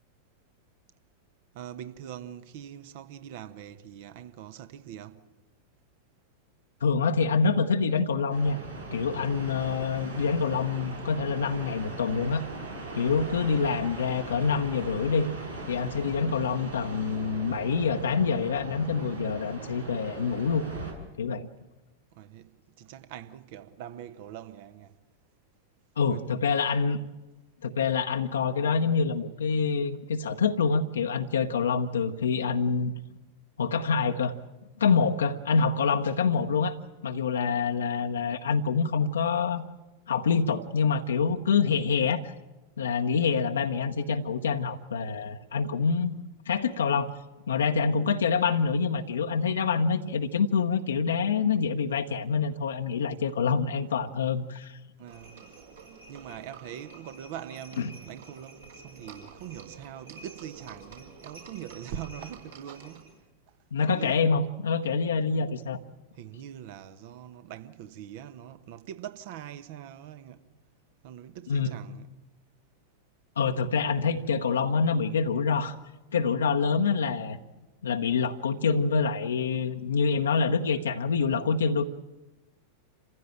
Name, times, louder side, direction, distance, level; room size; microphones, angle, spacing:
voice 1, 1.5-5.2 22.1-25.0 26.1-26.3 55.0-55.5 56.1-64.2 66.1-70.4 71.0-72.1, right 10 dB, 50° right, 1.3 m, -43 dB
voice 2, 6.8-8.6 8.9-12.4 12.9-15.3 15.7-20.7 21.2-21.5 26.0-27.0 27.6-32.9 33.6-34.3 34.8-36.8 37.0-39.6 40.1-42.2 42.8-46.1 46.5-47.1 47.5-54.8 63.7-65.8 71.5-71.7 73.4-75.7 76.1-77.4 77.8-81.9, left 5 dB, 70° left, 1.0 m, -26 dB
sound 1, 8.3-20.9, right 2 dB, 85° right, 6.0 m, -40 dB
Livestock farm animals working animals, 55.1-63.2, right 4 dB, 65° right, 5.2 m, -49 dB
27.5 x 15.5 x 8.9 m
figure-of-eight pair, 90°, 0 cm